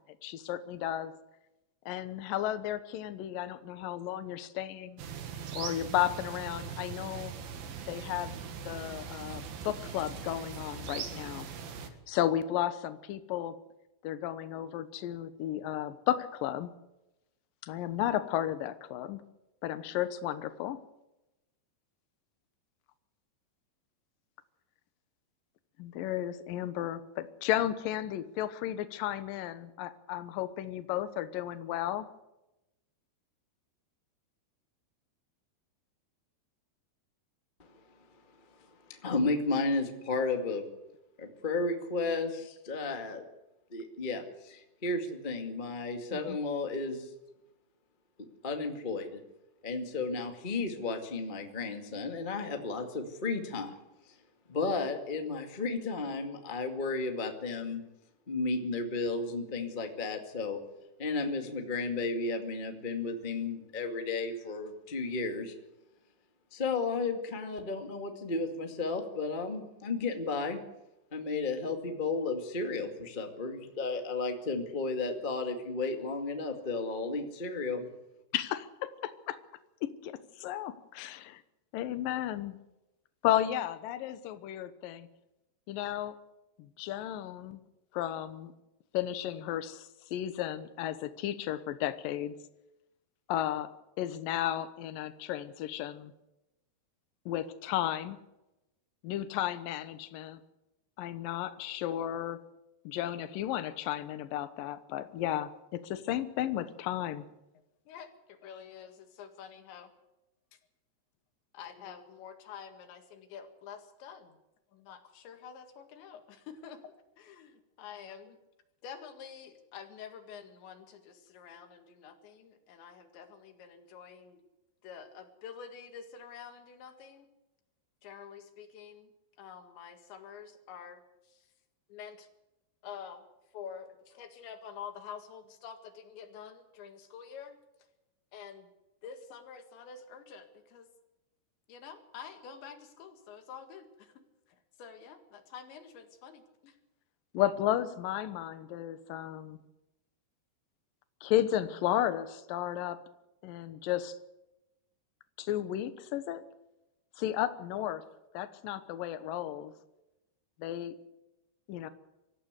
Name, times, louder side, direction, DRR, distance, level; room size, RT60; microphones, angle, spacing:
voice 1, 0.2-1.1 1.9-5.0 5.5-7.3 7.9-8.4 8.6-11.5 12.1-13.6 14.0-16.7 17.6-19.2 19.6-20.8 25.8-32.1 46.3-46.4 78.3-79.4 79.8-80.1 80.4-81.4 81.7-82.6 83.2-85.1 85.7-86.2 86.6-87.6 87.9-88.5 88.9-92.3 93.3-93.7 94.0-96.1 97.3-98.2 99.0-100.4 101.0-102.4 102.9-107.3 147.3-149.6 151.2-153.0 153.4-154.2 155.4-156.4 157.2-158.0 158.3-159.7 160.6-160.9 161.7-161.9, left 12 dB, 70° left, 11 dB, 2.4 m, -33 dB
sound 1, 5.0-11.9, right 6 dB, 65° right, 3.4 m, -41 dB
voice 2, 38.6-40.6 41.2-43.2 43.7-47.1 48.4-49.2 49.6-53.8 54.0-54.1 54.5-57.8 58.3-60.6 61.0-65.5 66.5-70.6 71.1-77.9, left 3 dB, 25° left, 4 dB, 1.0 m, -33 dB
voice 3, 107.9-109.9 111.5-114.4 114.7-118.4 118.8-124.4 124.8-127.3 128.0-131.5 131.9-132.3 132.8-133.2 133.5-137.6 138.3-138.7 139.0-140.9 141.7-146.8, left 7 dB, 85° left, 7 dB, 4.3 m, -48 dB
24.0 x 14.5 x 8.2 m, 0.95 s
omnidirectional pair, 5.0 m